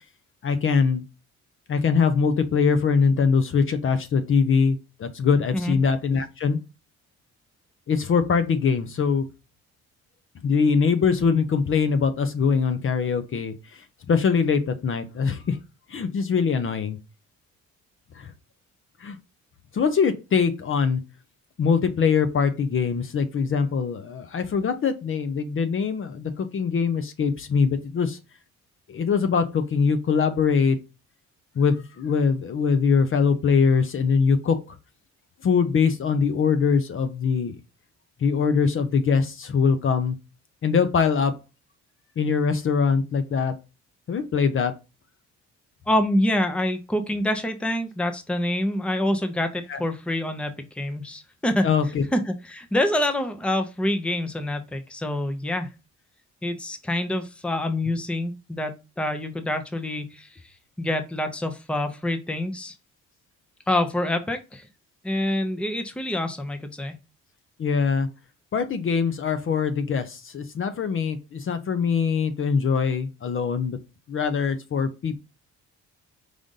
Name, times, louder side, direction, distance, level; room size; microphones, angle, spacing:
voice 1, 0.4-1.0 1.7-6.6 7.9-9.3 10.4-15.6 15.9-17.0 18.1-18.3 19.0-19.2 19.7-21.0 21.6-28.2 28.9-30.8 31.6-34.8 35.4-37.6 38.2-40.2 40.6-41.3 42.2-43.5 44.1-44.7 49.7-49.8 51.6-52.0 67.6-68.1 68.5-73.8 74.1-75.2, left 5 dB, 45° left, 0.6 m, -22 dB
voice 2, 45.9-51.7 52.1-55.7 56.4-60.4 60.8-62.7 63.7-64.7 65.0-66.9, left 1 dB, 5° left, 0.6 m, -26 dB
5.0 x 2.6 x 3.7 m
cardioid pair, 90°, 30 cm